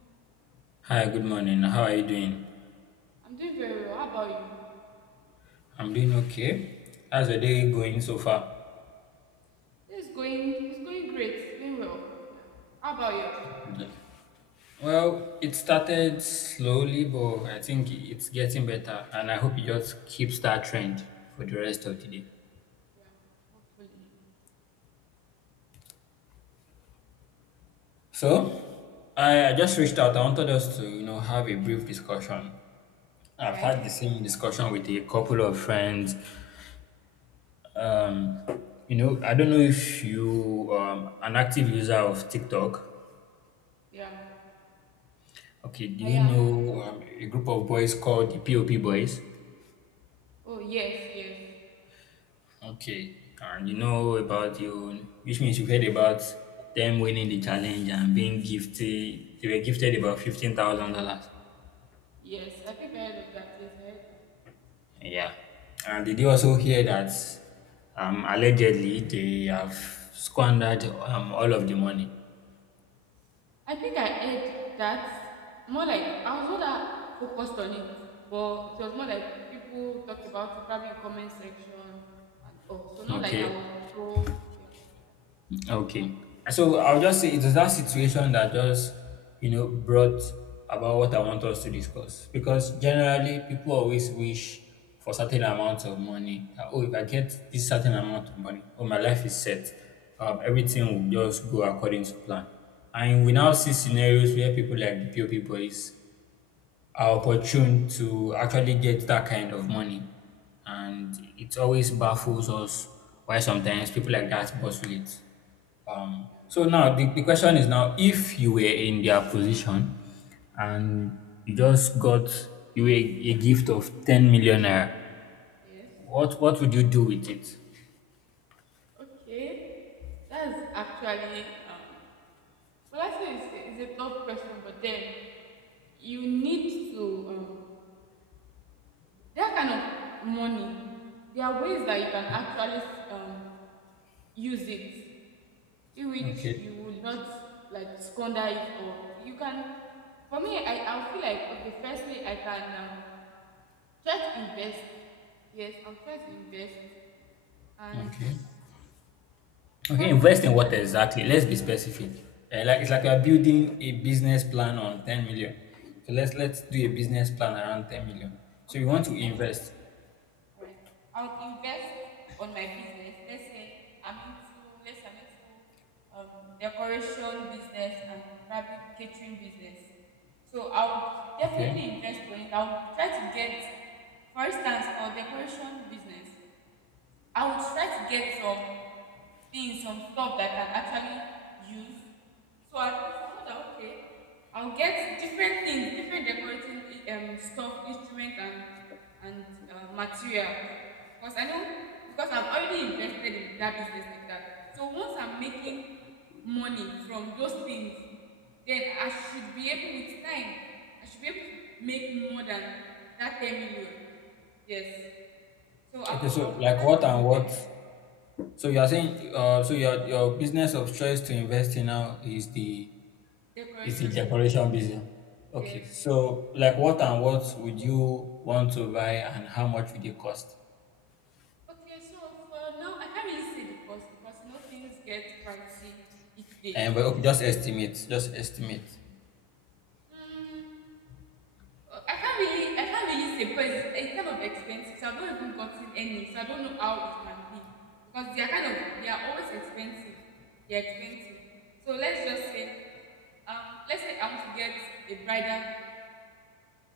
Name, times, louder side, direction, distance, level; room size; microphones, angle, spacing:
voice 1, 0.8-2.5 5.8-6.8 7.1-8.7 13.7-14.0 14.8-21.1 21.4-22.2 28.1-28.7 29.2-32.5 33.4-36.7 37.8-42.9 45.6-49.2 52.6-53.1 53.4-56.4 56.8-61.3 65.0-65.4 65.8-67.4 68.0-72.2 83.1-83.5 84.2-84.4 85.5-88.9 89.4-90.3 90.7-94.6 95.1-99.7 100.2-102.5 102.9-105.9 106.9-110.1 110.7-112.9 113.3-115.2 115.9-120.0 120.5-121.2 121.5-122.5 122.8-125.0 126.0-127.5 146.2-146.6 157.9-158.4 159.8-162.2 162.5-165.6 165.8-168.4 168.7-169.7 170.6-170.7 181.6-181.8 205.7-205.8 206.3-206.4 216.1-217.6 218.4-222.9 223.8-225.1 225.5-230.4 236.7-238.9, left 12 dB, 35° left, 0.3 m, -26 dB
voice 2, 3.2-4.5 9.9-12.0 12.3-12.5 12.8-13.3 23.8-24.1 33.4-33.7 43.9-44.2 46.0-46.3 50.4-51.4 62.2-64.2 73.7-74.4 74.8-75.0 75.7-76.8 77.2-77.8 78.3-79.2 79.5-82.0 82.4-83.6 83.9-84.7 100.6-100.8 116.3-116.5 125.6-125.9 129.3-129.6 130.3-132.0 132.9-135.1 136.0-136.6 136.9-137.6 139.3-139.8 140.2-140.7 141.3-142.8 143.1-143.4 144.4-144.8 146.0-147.2 147.7-149.7 150.3-153.0 154.0-154.8 155.5-156.7 157.8-158.3 160.0-160.2 168.7-169.5 170.6-170.7 171.1-171.8 172.4-173.7 174.0-175.6 176.1-179.8 180.5-181.0 181.4-183.5 184.3-186.3 187.3-188.6 189.5-191.2 191.6-192.0 192.7-194.0 194.5-198.6 199.2-200.6 201.2-201.7 202.1-204.4 204.8-205.8 206.4-207.9 208.7-210.5 211.0-212.7 213.2-214.0 214.7-214.9 215.9-216.9 217.1-217.2 220.0-220.1 223.6-224.3 225.6-225.8 227.8-227.9 231.9-236.0 236.6-236.8 240.1-240.6 241.9-247.6 248.1-250.1 250.7-251.4 251.8-252.7 253.5-254.7 255.1-255.7, right 4 dB, 50° right, 1.7 m, -34 dB
18.5 x 6.3 x 4.7 m
figure-of-eight pair, 90°, 0 cm